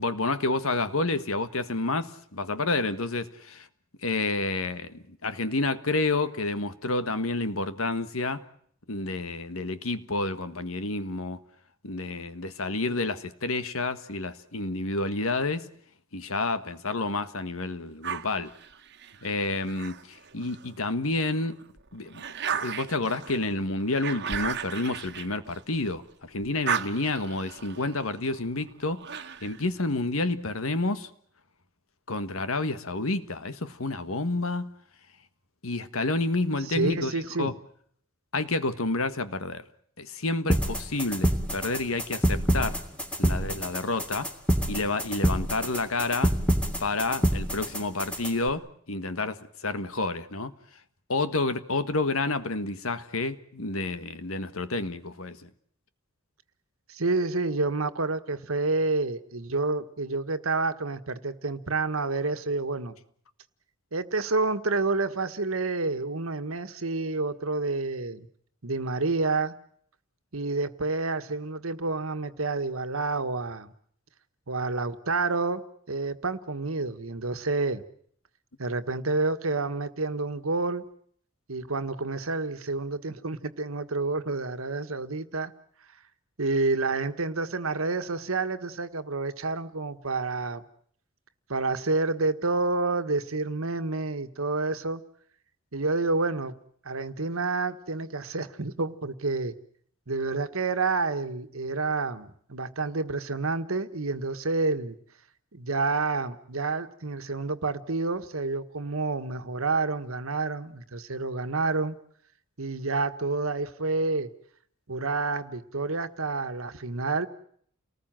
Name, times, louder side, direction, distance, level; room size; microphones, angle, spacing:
voice 1, 0.0-3.7 4.0-8.4 8.9-11.4 11.8-15.7 16.1-18.5 19.2-21.6 21.9-22.2 22.5-29.0 29.4-31.1 32.1-34.7 35.6-37.1 37.4-37.5 38.3-39.6 40.0-42.8 43.2-44.3 44.7-46.3 46.8-50.5 51.1-55.5, left 2 dB, 85° left, 1.6 m, -29 dB
sound 1, 18.0-20.7 21.2-26.0 26.4-29.7, right 7 dB, 55° right, 1.4 m, -36 dB
voice 2, 36.6-37.5 56.9-63.0 63.9-68.3 68.6-69.6 70.3-73.7 74.5-77.8 78.6-80.8 81.5-85.5 86.4-90.6 91.5-95.0 95.7-96.5 96.8-99.5 100.1-105.0 105.5-112.0 112.6-114.3 114.9-117.3, right 3 dB, 90° right, 1.5 m, -29 dB
sound 2, 40.5-48.5, equal, 5° left, 2.3 m, -27 dB
29.5 x 19.5 x 7.7 m
head